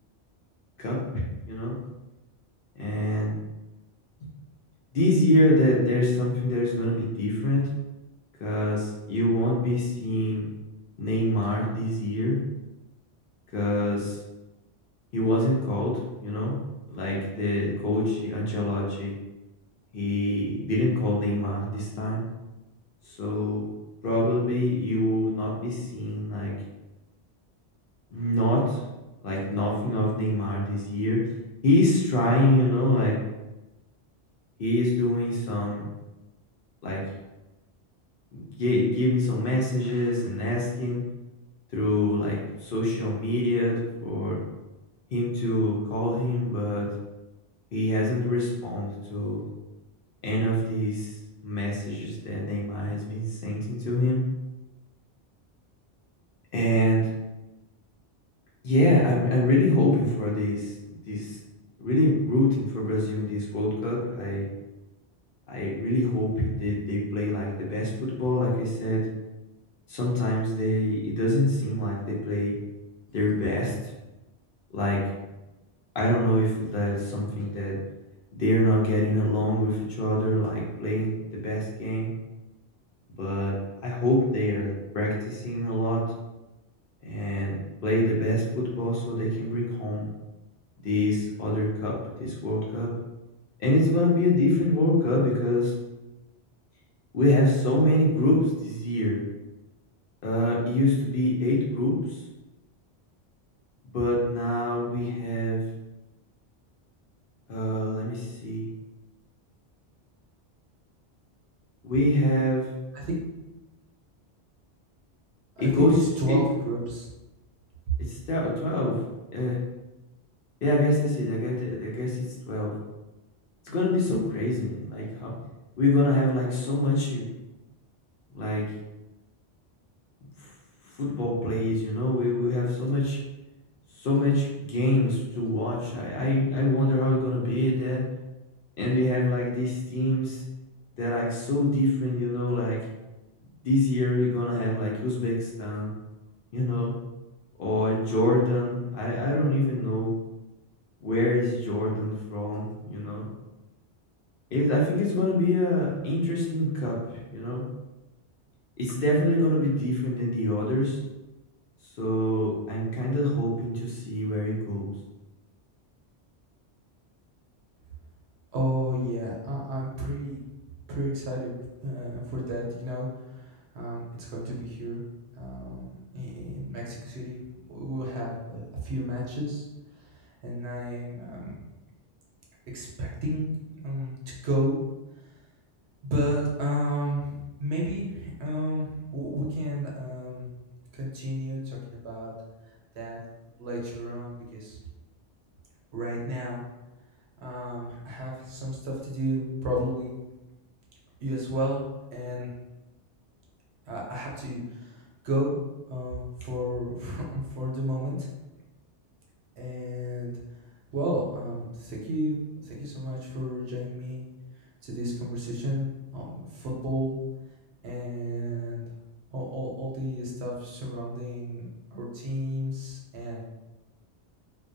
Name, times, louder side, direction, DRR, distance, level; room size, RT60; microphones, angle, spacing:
voice 1, 2.8-3.3 4.9-7.6 8.4-10.5 11.0-12.4 13.5-14.2 15.1-16.6 16.9-19.1 19.9-22.2 23.1-23.6 24.0-26.5 28.1-28.8 29.2-31.2 31.6-33.2 34.6-35.9 36.8-37.0 38.3-41.0 41.7-44.4 45.1-46.9 47.7-49.4 50.2-51.1 51.4-54.2 56.5-57.1 58.6-60.7 61.1-61.4 61.8-64.5 65.5-69.0 69.9-72.5 73.1-73.9 74.7-75.0 75.9-77.8 78.3-82.1 83.2-83.5 83.8-86.0 87.0-90.1 90.8-92.9 93.6-95.7 97.1-99.2 100.2-102.2 103.9-105.6 107.5-108.7 111.8-112.7 115.6-115.9 116.3-116.4 118.0-119.0 119.3-119.6 120.6-122.7 123.6-125.3 125.8-127.2 128.3-128.6 130.4-130.5 131.0-133.2 134.0-138.0 138.8-140.4 141.0-142.8 143.6-145.9 146.5-146.9 147.6-150.1 151.0-153.3 154.5-157.0 157.3-157.7 158.8-161.0 162.0-164.9, left 1 dB, 60° left, -3 dB, 0.7 m, -25 dB
voice 2, 115.6-115.9 116.2-117.1 168.5-170.4 170.9-171.5 171.8-175.0 175.4-179.7 180.0-180.1 180.4-181.6 182.7-184.1 184.4-184.8 186.0-190.5 190.9-191.6 191.9-192.3 193.0-193.2 193.6-194.8 195.9-196.6 197.4-200.1 201.2-202.5 203.9-205.6 205.9-208.3 209.6-210.3 210.9-214.2 214.8-217.2 217.8-218.9 219.3-223.4, equal, 75° right, -3 dB, 0.8 m, -32 dB
2.2 x 2.2 x 2.5 m, 1.0 s
omnidirectional pair, 1.1 m